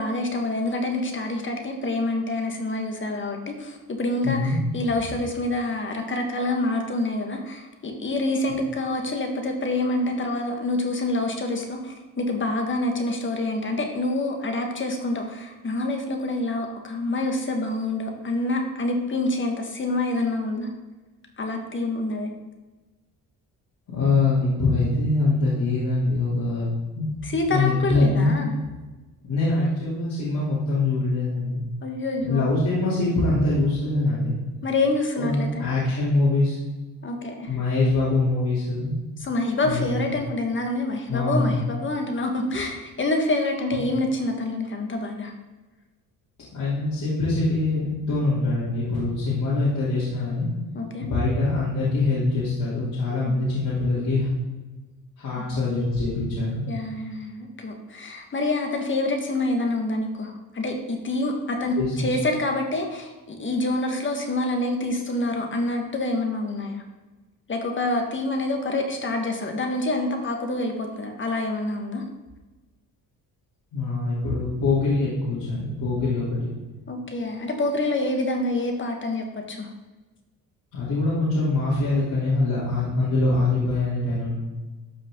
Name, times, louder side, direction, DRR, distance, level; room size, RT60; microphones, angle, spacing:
voice 1, 0.0-20.7 21.4-22.3 27.2-28.6 31.8-32.6 34.6-35.7 37.0-37.6 39.2-45.3 50.7-51.1 53.2-53.4 55.4-55.5 56.7-66.8 67.5-72.0 76.9-79.7, left 2 dB, 35° left, 3 dB, 1.5 m, -27 dB
voice 2, 4.2-4.5 23.9-26.7 26.9-27.0 27.5-28.3 29.3-31.6 32.2-34.3 35.2-36.6 37.5-38.9 39.6-40.1 41.1-41.5 43.7-43.8 46.5-50.5 51.0-54.3 55.2-56.6 61.8-62.1 73.7-76.5 80.7-84.4, left 2 dB, 60° left, -10 dB, 3.3 m, -23 dB
13.0 x 5.5 x 3.8 m, 1.2 s
cardioid pair, 120°, 36 cm